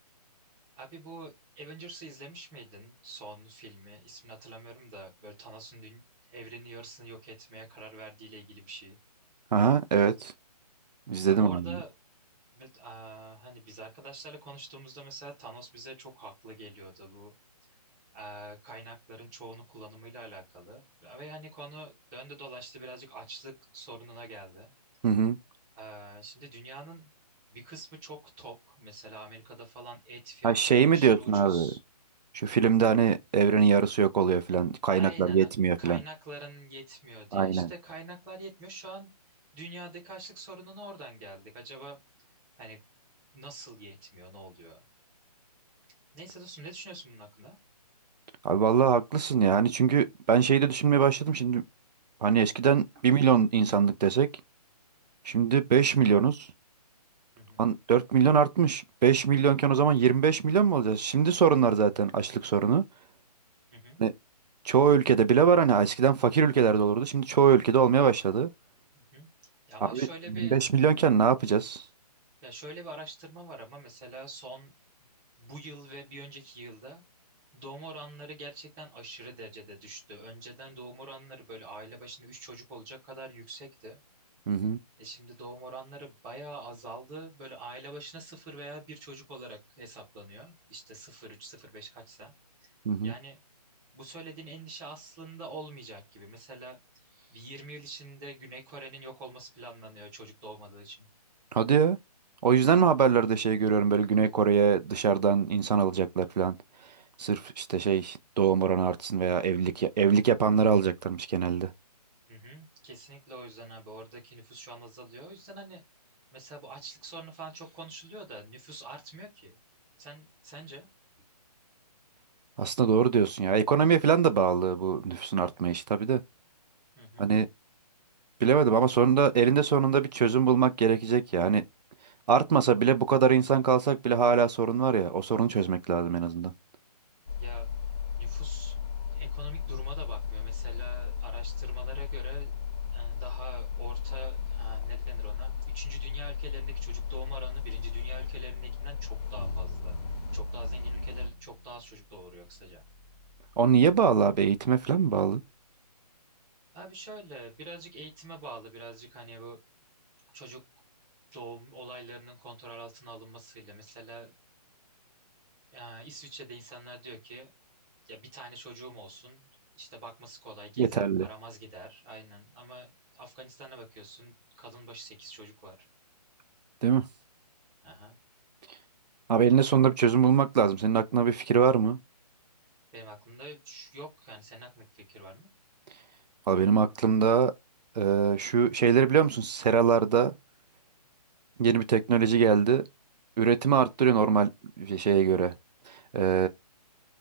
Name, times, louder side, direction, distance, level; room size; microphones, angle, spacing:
voice 1, 0.8-6.0 6.3-9.0 11.2-11.9 12.5-17.3 18.1-24.7 25.8-27.1 27.5-31.8 34.9-35.5 35.8-42.0 42.6-42.8 43.3-44.8 46.1-47.6 57.3-57.6 63.7-64.0 68.9-69.3 69.7-70.6 72.4-74.7 75.4-77.0 77.5-84.0 85.0-92.3 92.6-92.8 93.0-93.4 93.9-101.1 102.6-103.0 112.3-115.8 116.3-119.6 120.0-120.9 126.9-127.3 137.4-137.7 138.2-138.8 139.1-142.5 142.9-152.8 156.7-159.6 160.3-160.6 161.3-164.3 165.7-167.5 168.1-169.5 169.8-175.9 177.8-178.2 182.9-185.5, right 2 dB, 15° right, 0.9 m, -46 dB
voice 2, 9.5-10.3 11.1-11.8 25.0-25.4 30.4-31.7 32.3-36.0 37.3-37.7 48.4-51.6 52.2-54.3 55.2-56.5 57.6-62.8 64.0-64.1 64.6-68.5 69.9-70.1 70.4-71.8 84.5-84.8 92.9-93.1 101.5-102.0 102.4-106.5 107.2-111.7 122.6-126.2 127.2-127.5 128.4-131.6 132.3-136.5 153.6-155.4 170.8-171.3 176.8-177.0 179.3-182.0 186.5-187.5 188.0-190.3 191.6-192.8 193.4-194.5 194.8-195.5 195.9-196.5, right 7 dB, 85° right, 0.4 m, -23 dB
sound 1, 137.3-151.3, left 7 dB, 70° left, 0.6 m, -34 dB
Bowed string instrument, 149.4-155.5, left 2 dB, 20° left, 0.5 m, -44 dB
2.4 x 2.2 x 3.6 m
hypercardioid pair, 155°, 21 cm